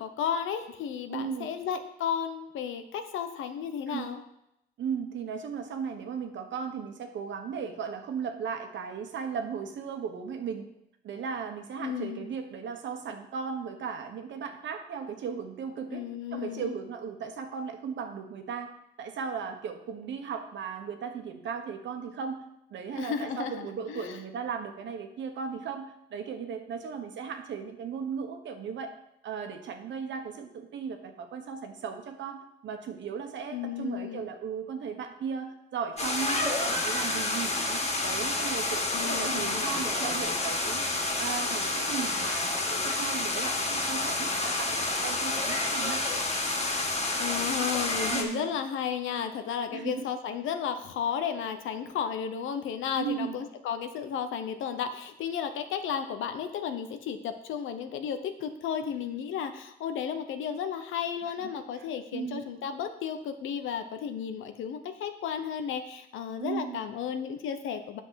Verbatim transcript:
Có con ấy, thì bạn Ừm. sẽ dạy con về cách so sánh như thế Ừm. nào? Ừm, thì nói chung là sau này nếu mà mình có con thì mình sẽ cố gắng để, gọi là, không lặp lại cái sai lầm hồi xưa của bố mẹ mình. Đấy là mình sẽ hạn chế cái Ừm. việc đấy là so sánh con với cả những cái bạn khác theo cái chiều hướng tiêu cực ấy, theo cái chiều Ừm. hướng là, ừ, tại sao con lại không bằng được người ta? Tại sao là, kiểu, cùng đi học mà người ta thì điểm cao thế con thì không? Đấy, hay là tại sao cùng một độ tuổi mà người ta làm được cái này cái kia con thì không? Đấy, kiểu như thế. Nói chung là mình sẽ hạn chế những cái ngôn ngữ kiểu như vậy, ờ, để tránh gây ra cái sự tự ti và cái thói quen so sánh xấu cho con. Mà chủ yếu là sẽ tập trung vào cái kiểu là, Ừm. ừ, con thấy bạn kia giỏi trong bạn ấy làm gì nhỉ? Đấy, xong rồi, kiểu, tìm hiểu về con để theo đuổi cái, a, cái gì mà nó tốt cho con, với lại cái quan trọng nhất là bạn phải so sánh với bản thân ấy. Ờ, mình thấy rất là hay nha. Thật ra là cái việc so sánh rất là khó để mà tránh khỏi được, đúng không? Thế nào thì nó cũng Ừm. sẽ có cái sự so sánh đấy tồn tại. Tuy nhiên là cái cách làm của bạn ấy, tức là mình sẽ chỉ tập trung vào những cái điều tích cực thôi, thì mình nghĩ là, ô, đấy là một cái điều rất là hay luôn á, mà có thể khiến cho Ừm. chúng ta bớt tiêu cực đi và có thể nhìn mọi thứ một cách khách quan hơn nè. Ờ, rất là Ừm. cảm ơn những chia sẻ của bạn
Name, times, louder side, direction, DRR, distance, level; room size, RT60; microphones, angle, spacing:
voice 1, 0.0-4.2 11.8-12.2 15.9-16.7 22.9-23.5 23.9-24.2 33.5-34.3 38.9-39.9 47.2-68.0, left 8 dB, 80° left, 8 dB, 1.0 m, -33 dB
voice 2, 1.1-1.5 3.9-4.1 4.8-10.6 11.0-16.0 16.3-18.7 19.0-22.4 22.7-28.9 29.2-40.8 41.2-46.0 48.1-48.4 49.7-50.1 53.0-53.4 62.1-62.5 66.4-66.8, right 6 dB, 70° right, 5 dB, 1.3 m, -36 dB
sound 1, 36.0-48.2, left 2 dB, 35° left, 2.1 m, -29 dB
8.4 x 6.0 x 5.8 m, 0.81 s
cardioid pair, 90°, 20 cm